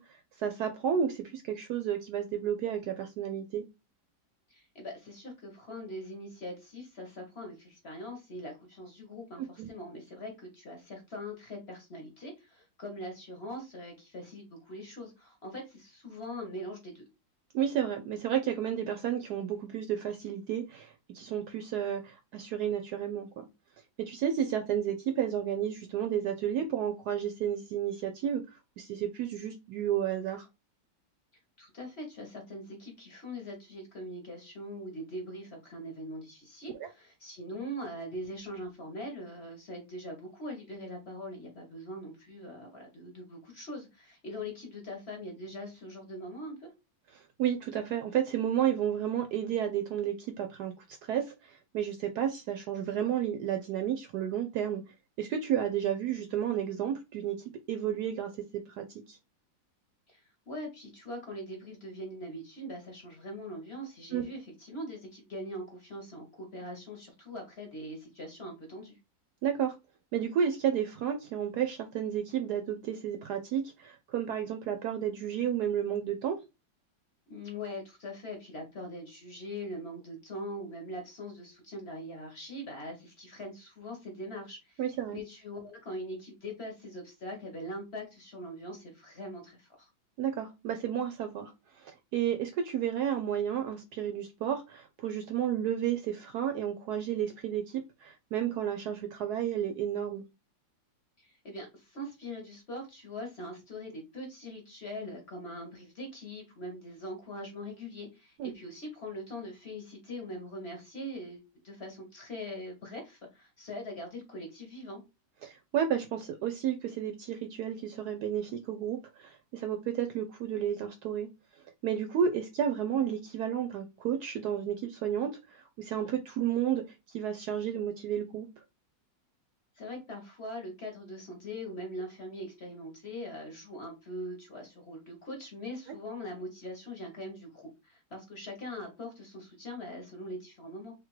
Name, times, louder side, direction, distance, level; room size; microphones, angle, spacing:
voice 1, 0.0-3.6 9.6-9.7 17.5-23.5 24.0-28.4 28.8-30.5 47.1-50.7 51.1-54.8 55.2-59.2 64.1-64.2 69.4-69.8 70.1-76.4 84.8-85.2 90.2-100.2 108.4-108.5 115.4-121.3 121.8-128.5, right 9 dB, 70° right, 0.9 m, -32 dB
voice 2, 4.5-17.0 31.6-46.7 60.1-69.0 77.3-84.8 85.1-89.9 101.2-115.0 129.7-140.9, left 1 dB, 45° left, 1.0 m, -42 dB
3.6 x 3.2 x 3.0 m
omnidirectional pair, 2.0 m